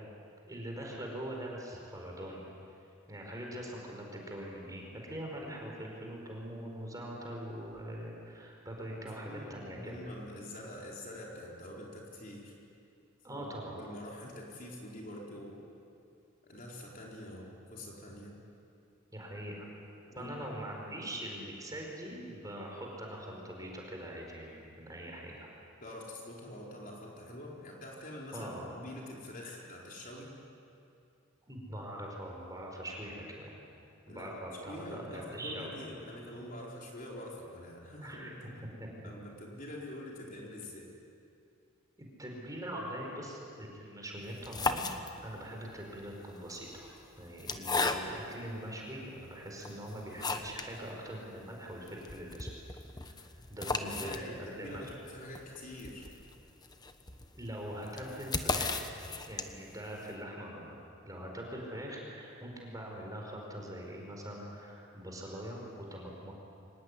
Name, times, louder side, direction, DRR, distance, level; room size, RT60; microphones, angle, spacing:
voice 1, 0.5-2.4 3.1-10.0 13.2-13.8 19.1-19.7 20.1-25.5 28.3-28.7 31.5-33.6 34.1-35.7 38.0-38.3 38.8-38.9 42.0-44.9 45.2-52.5 53.1-53.2 53.5-54.8 57.3-58.9 59.2-66.3, equal, 15° right, -1 dB, 4.9 m, -42 dB
voice 2, 8.9-12.5 13.3-15.6 16.5-18.3 20.1-20.5 20.7-20.8 25.8-30.4 34.1-34.4 34.7-38.6 39.0-40.9 53.6-56.1, left 1 dB, 45° left, -3 dB, 4.5 m, -45 dB
sound 1, 44.3-45.5 46.4-48.4 49.0-49.1 49.6-50.8 51.1-51.2 51.4-51.5 51.9-59.8, left 3 dB, 20° left, 1.1 m, -36 dB
24.5 x 19.5 x 9.8 m, 2.6 s
head